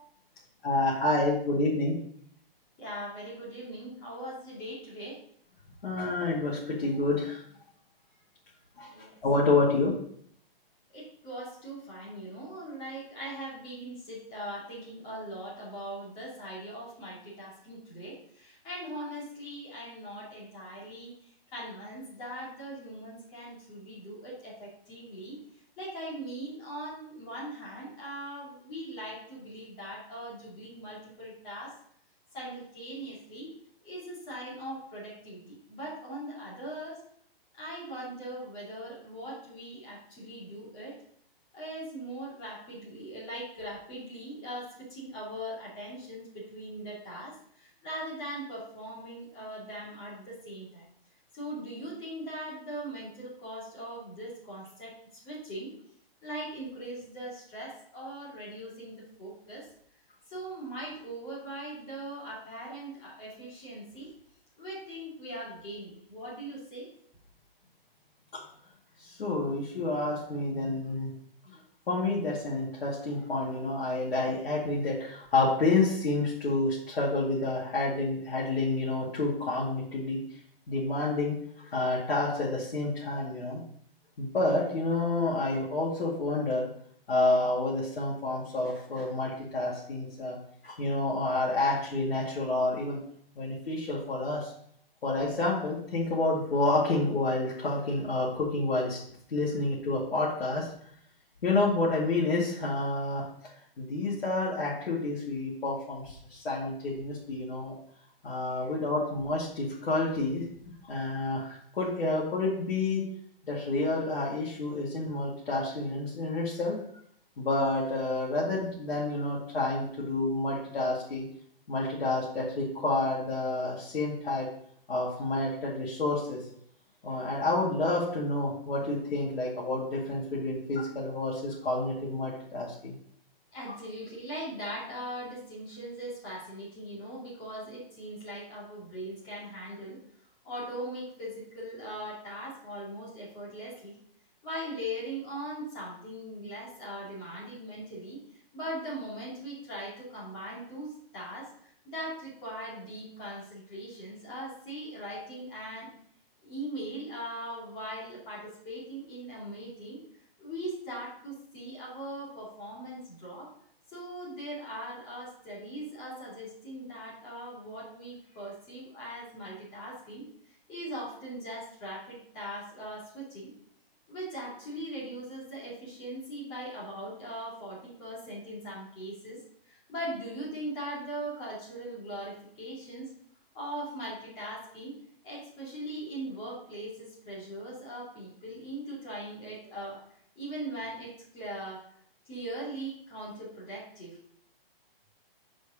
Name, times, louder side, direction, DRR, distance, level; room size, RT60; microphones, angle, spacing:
voice 1, 0.6-1.9 5.8-7.4 8.8-9.9 69.0-71.1 71.9-80.2 80.7-83.6 84.2-86.6 87.1-90.4 90.6-93.0 93.4-94.5 95.0-99.0 99.3-100.7 101.4-103.2 103.8-107.7 108.2-113.0 113.4-116.8 117.4-121.2 121.7-124.5 124.9-126.4 127.0-133.0, left 2 dB, 80° left, -6 dB, 2.4 m, -29 dB
voice 2, 2.8-5.2 8.9-9.2 10.9-25.4 25.8-31.7 32.3-33.5 33.8-37.0 37.6-40.9 41.5-50.9 51.3-55.7 56.2-59.7 60.3-64.1 64.6-66.9 108.5-108.7 133.5-140.0 140.4-144.0 144.4-148.2 148.5-155.9 156.4-160.0 160.4-163.5 163.9-170.3 170.7-173.5 174.1-179.4 179.7-183.1 183.5-185.0 185.2-190.0 190.4-191.8 192.2-194.2, right 1 dB, 15° left, -6 dB, 2.5 m, -40 dB
6.7 x 5.1 x 5.0 m, 0.64 s
hypercardioid pair, 170°, 30 cm